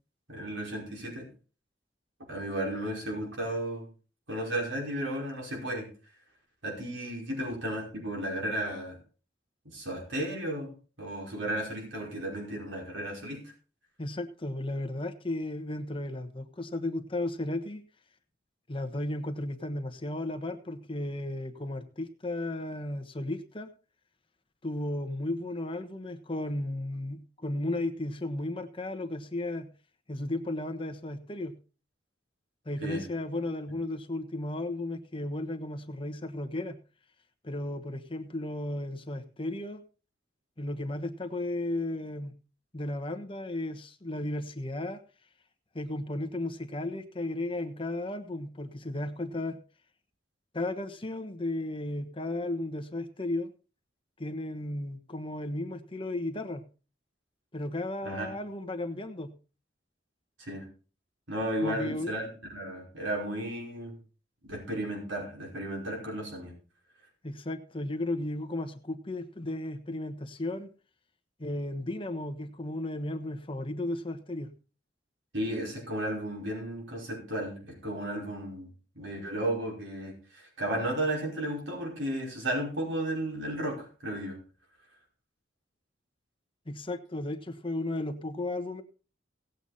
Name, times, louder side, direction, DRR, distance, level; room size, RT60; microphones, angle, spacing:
voice 1, 0.3-1.3 2.3-3.9 4.3-5.9 6.6-9.0 9.7-10.7 11.0-13.5 32.8-33.0 58.0-58.3 60.4-60.7 61.3-64.0 64.4-66.5 75.3-78.7 79.0-84.4, right 1 dB, 90° right, -1 dB, 5.3 m, -34 dB
voice 2, 14.0-17.8 18.7-23.7 24.6-29.7 30.1-31.5 32.6-36.8 37.4-39.8 40.6-42.3 42.7-45.0 45.7-49.6 50.5-53.5 54.2-56.6 57.5-59.3 61.6-62.1 67.2-70.7 71.4-74.5 86.7-88.8, left 1 dB, 30° left, 7 dB, 1.2 m, -34 dB
18.0 x 8.2 x 4.2 m, 0.37 s
head